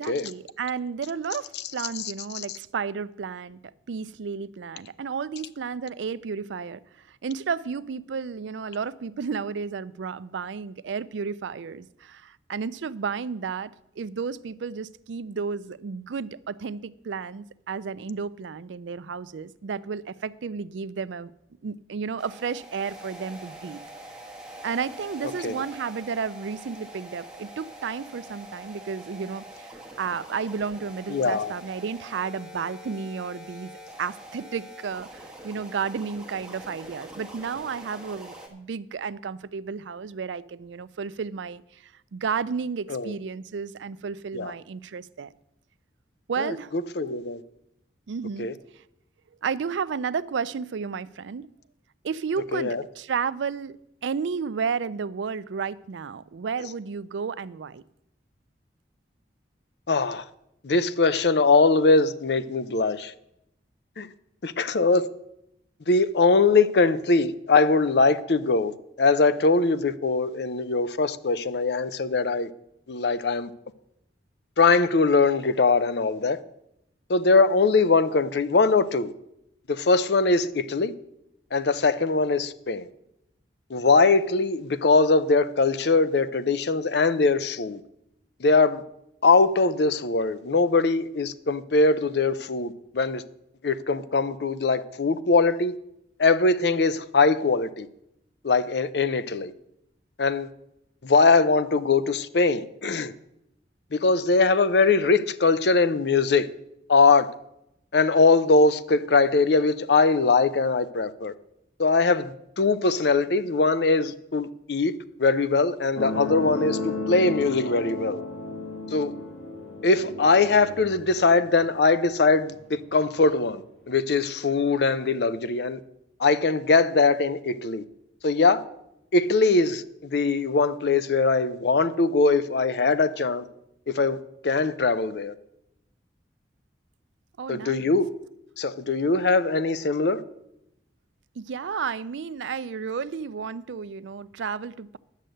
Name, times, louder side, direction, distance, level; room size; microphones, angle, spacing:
voice 1, 0.0-3.6 3.9-13.7 14.0-21.3 21.6-23.8 24.6-33.7 34.0-45.3 46.3-46.7 48.1-48.5 48.7-48.8 49.4-51.5 52.0-53.8 54.0-57.8 137.4-137.9 141.4-145.0, right 6 dB, 90° right, 0.4 m, -32 dB
sound 1, 22.2-38.5, right 1 dB, 5° right, 1.4 m, -44 dB
voice 2, 31.1-31.5 42.9-43.1 44.3-44.5 46.4-47.4 48.4-48.5 52.5-52.8 59.9-60.2 60.6-63.1 64.0-64.1 64.4-65.1 65.9-72.5 72.9-73.5 74.6-76.4 77.1-79.1 79.7-80.9 81.5-82.9 83.7-87.8 88.4-88.8 89.2-93.2 93.6-95.7 96.2-97.9 98.4-99.5 100.2-100.5 101.0-103.1 103.9-106.5 106.9-107.3 107.9-111.3 111.8-118.2 118.9-119.1 119.8-123.6 123.9-125.8 126.2-127.8 128.2-128.6 129.1-133.4 133.9-135.3 137.5-138.1 138.6-140.2, left 3 dB, 65° left, 0.6 m, -21 dB
sound 2, 116.0-123.0 123.9-124.0, left 2 dB, 85° left, 2.6 m, -34 dB
10.5 x 6.6 x 7.7 m
head